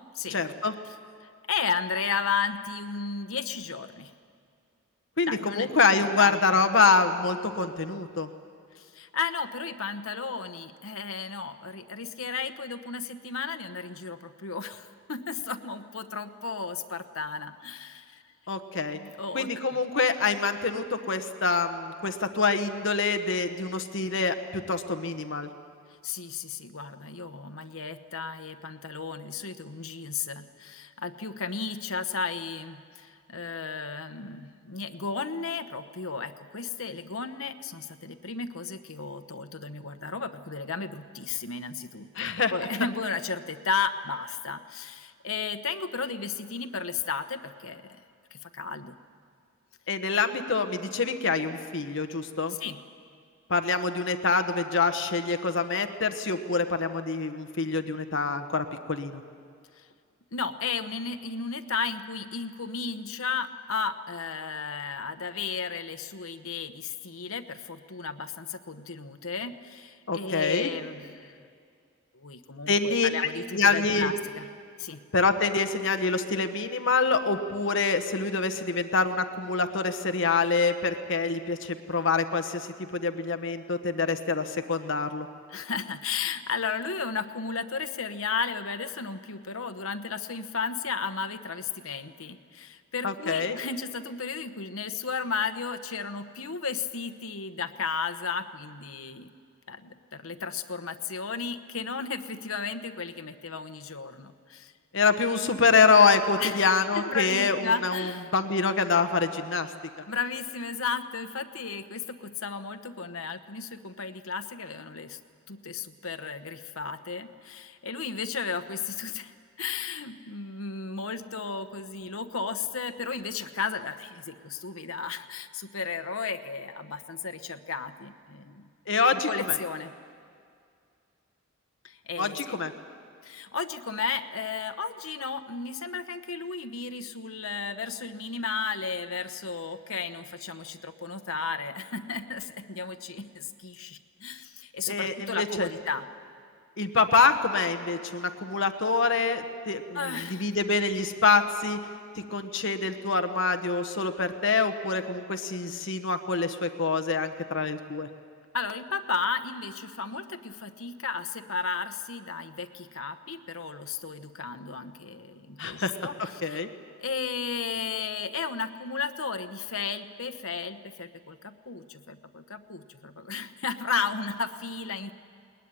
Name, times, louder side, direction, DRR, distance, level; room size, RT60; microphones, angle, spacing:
voice 1, 0.3-0.7 5.2-8.3 18.5-19.0 19.3-25.5 42.2-42.5 49.9-52.5 53.5-59.2 70.1-70.7 72.7-73.1 73.5-74.1 75.1-85.3 93.0-93.6 104.9-109.7 128.9-129.6 132.2-132.7 144.9-145.7 146.8-150.0 150.3-151.8 152.1-158.1 165.6-165.9 166.2-166.7, left 4 dB, 60° left, 9 dB, 1.2 m, -25 dB
voice 2, 1.2-4.1 5.3-6.6 8.7-18.2 18.9-19.5 26.0-48.0 48.3-48.9 52.5-52.8 59.8-59.9 60.3-71.4 72.1-74.5 74.8-75.0 85.5-99.3 99.7-104.7 106.4-108.3 110.1-115.2 115.5-128.7 129.3-129.9 131.8-132.6 133.2-146.0 149.9-150.6 158.5-166.1 166.4-166.6 167.0-175.1, left 5 dB, 85° left, 9 dB, 1.1 m, -34 dB
21.0 x 20.0 x 9.8 m, 2.2 s
head